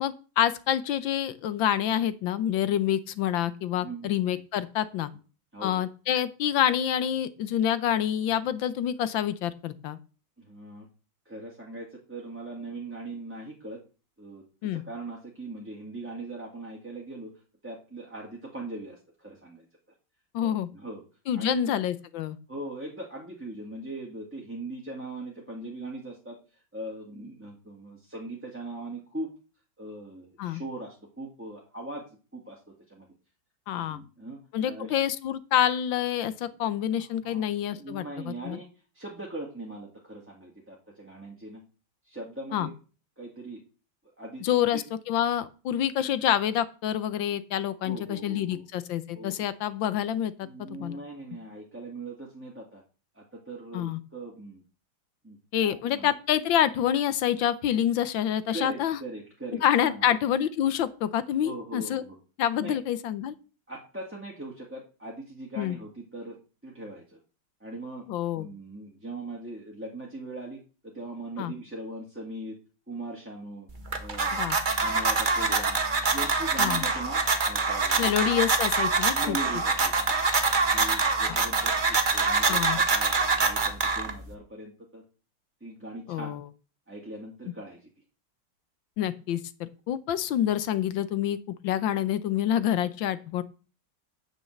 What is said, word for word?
मग आजकालचे जे अ, गाणे आहेत ना, म्हणजे रिमिक्स म्हणा किंवा हं. रिमेक करतात ना, अ, हो. ते ती गाणी आणि जुन्या गाणी याबद्दल तुम्ही कसा विचार करता? अ, खरं सांगायचं तर मला नवीन गाणी नाही कळत. अ, त्याचं हं. कारण असं की म्हणजे हिंदी गाणी जर आपण ऐकायला गेलो, तर त्यातलं अर्धी तर पंजाबी असतात खरं सांगायचं तर. अ, हो, हो. हो फ्युजन आणि झालंय सगळं. हो, एकदम अगदी फ्युजन म्हणजे ब ते हिंदीच्या नावाने ते पंजाबी गाणीच असतात. अ, अ, संगीताच्या नावाने खूप अ, हां. शोर असतो, खूप अ, आवाज खूप असतो त्याच्यामध्ये. हां. हं, म्हणजे अ, कुठे सूर, ताल, लय असं कॉम्बिनेशन काही नाहीये असं वाटतं का नाही तुम्हाला? आणि शब्द कळत नाही मला तर खरं सांगायचे तर आत्ताच्या गाण्यांचे ना, शब्दामध्ये हां. काहीतरी आधीच जोर असतो चुकीच किंवा पूर्वी कसे जावेद अख्तर वगैरे त्या हो, लोकांचे हो, कसे हो, हो. लिरिक्स असायचे, हो, तसे हो. आता बघायला मिळतात का तुम्हाला? नाही, नाही, नाही. ऐकायला मिळतच नाहीत आता. आता तर हां. इतकं अं, अं, हे काय म्हणजे त्यात म्हणू काहीतरी आठवणी असायच्या, फिलिंग्ज असायच्या, तशा करेक्ट, आता करेक्ट, करेक्ट. गाण्यात हां. आठवणी ठेवू शकतो का तुम्ही? हो, हो, असं हो, हो. त्याबद्दल नाही, काही सांगाल? आत्ताचं नाही ठेवू शकत. आधीची जी गाणी हं. होती तर ती ठेवायचो. आणि मग हो. अं, जेव्हा माझी लग्नाची वेळ आली, तर तेव्हा मग हां. नदीम श्रवण, समीर, कुमार शानू, अ, वाह! अनुराधा पौडवाल यांची गाणी हां. मग तेव्हा ऐकायला लागलो. मेलोडियस असायची ना मोस्टली. मेलोडीज असायची. की जोपर्यंत एक हां. नव्वदचा काळ जाईपर्यंत दोन हजार पर्यंत तर ती गाणी छान हो. ऐकल्यानंतर कळायची ती. नक्कीच. तर खूपच सुंदर सांगितलं तुम्ही कुठल्या गाण्याने तुम्हाला घराची आठवण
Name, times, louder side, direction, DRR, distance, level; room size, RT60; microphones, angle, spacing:
voice 1, 0.0-5.1 5.6-10.0 14.6-14.8 20.3-20.7 21.3-22.4 30.4-30.6 33.7-34.0 34.5-38.6 42.5-42.7 44.4-51.0 53.7-54.0 55.5-59.0 59.6-62.0 62.4-63.3 65.6-65.8 68.1-68.5 71.4-71.5 74.3-74.6 76.6-76.8 78.0-79.4 81.3-81.4 82.5-82.8 86.1-86.4 89.0-91.4 91.6-93.4, left 10 dB, 70° left, 15 dB, 1.4 m, -27 dB
voice 2, 3.7-4.2 5.5-5.8 10.4-10.9 11.3-13.8 14.2-14.4 14.8-17.3 17.6-19.7 20.4-21.0 21.3-21.8 22.5-29.3 29.8-32.6 32.9-33.1 33.9-35.0 37.0-38.7 38.9-41.6 42.1-42.7 43.2-43.6 44.2-44.8 47.8-48.6 49.1-49.5 50.4-52.8 53.1-54.6 55.2-56.1 58.5-60.1 61.4-62.2 62.6-62.8 63.7-66.4 66.6-67.2 67.6-68.0 68.3-72.6 72.9-73.7 74.0-74.4 74.8-75.8 76.1-78.1 79.1-80.0 80.7-85.0 85.6-86.3 86.9-87.9, right 2 dB, 5° right, -3 dB, 1.7 m, -40 dB
sound 1, 73.7-84.3, right 4 dB, 30° right, 1.0 m, -25 dB
9.0 x 6.4 x 7.8 m, 0.35 s
omnidirectional pair, 2.3 m